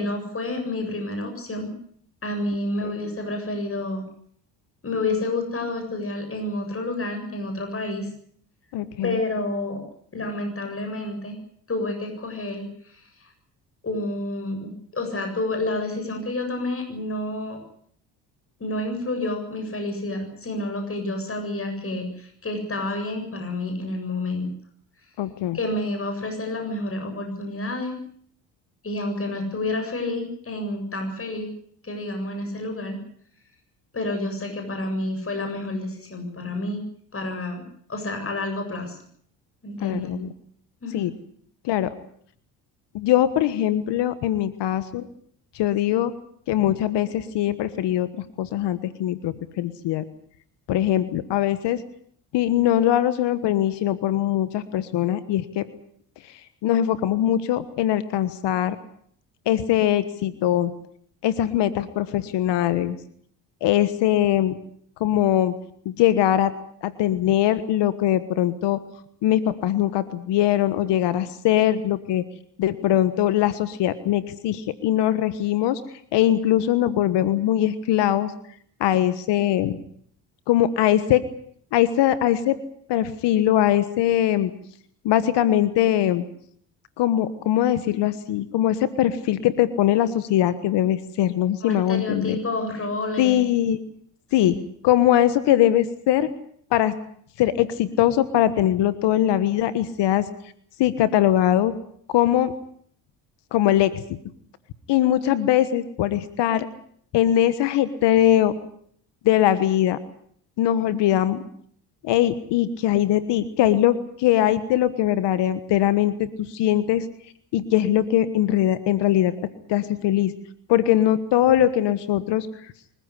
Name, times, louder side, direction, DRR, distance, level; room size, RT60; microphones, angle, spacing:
voice 1, 0.0-1.7 2.2-4.0 4.8-8.1 9.0-9.8 10.1-11.3 11.7-13.3 13.8-17.6 18.6-24.5 25.5-27.9 28.8-31.5 31.8-33.0 33.9-36.8 37.1-37.6 37.9-39.0 39.6-40.1 40.8-41.1 91.6-93.4 94.4-94.6, left 2 dB, 30° left, 5 dB, 7.7 m, -29 dB
voice 2, 8.7-9.2 25.2-25.6 39.8-40.3 40.9-41.1 41.6-41.9 42.9-45.0 45.5-46.1 46.5-48.1 48.4-50.0 50.7-51.8 52.3-55.6 56.6-58.8 59.5-60.7 61.2-63.0 63.6-64.5 65.0-65.5 65.8-66.5 66.8-68.8 69.2-72.2 72.6-75.8 76.1-78.3 78.8-79.8 80.5-81.2 81.7-82.6 82.9-84.5 85.0-86.2 87.0-92.4 93.2-93.8 94.3-94.6 94.8-96.3 96.7-96.9 97.4-100.3 100.8-101.7 102.1-102.5 103.5-104.0 104.9-106.7 107.1-108.5 109.2-110.0 110.6-111.4 112.0-117.1 117.5-119.3 119.7-120.3 120.7-122.5, left 12 dB, 70° left, 14 dB, 1.4 m, -21 dB
25.0 x 15.0 x 9.9 m, 0.64 s
supercardioid pair, 70°, 43 cm